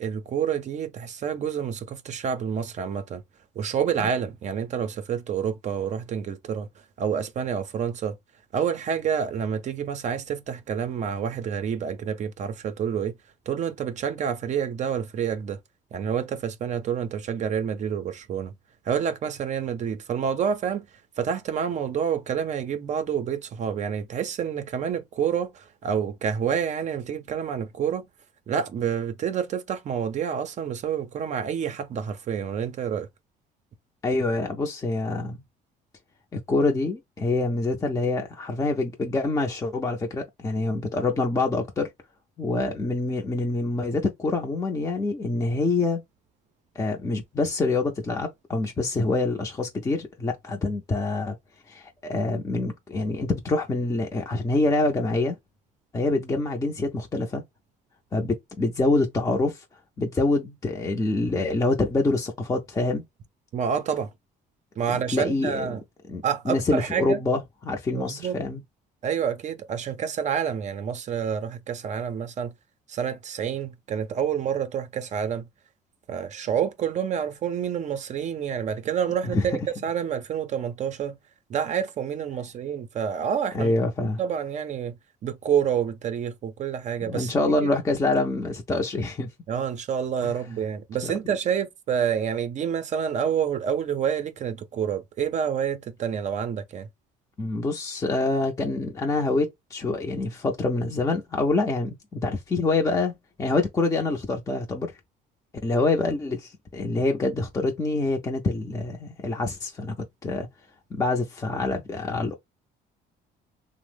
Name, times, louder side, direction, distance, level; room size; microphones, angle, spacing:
voice 1, 0.0-3.2 3.6-6.7 7.0-8.2 8.5-13.1 13.5-15.6 15.9-18.5 18.9-20.8 21.2-28.0 28.5-33.1 63.5-64.1 64.8-65.8 66.2-67.2 67.9-68.4 69.0-72.5 72.9-75.4 76.1-81.1 81.5-83.7 84.2-84.9 85.2-87.3 87.6-87.7 89.5-96.9, right 8 dB, 45° right, 0.5 m, -28 dB
voice 2, 34.0-35.4 36.3-41.9 42.4-46.0 46.8-51.4 51.7-55.4 55.9-57.4 58.1-59.6 60.0-63.0 64.9-65.8 66.1-68.6 79.3-79.6 83.5-84.2 87.1-89.3 90.2-90.5 91.0-91.2 97.4-103.1 103.4-104.9 105.6-109.9 110.2-110.5 110.9-112.4, left 2 dB, 20° left, 0.5 m, -26 dB
2.9 x 2.0 x 3.2 m
cardioid pair, 110°, 17 cm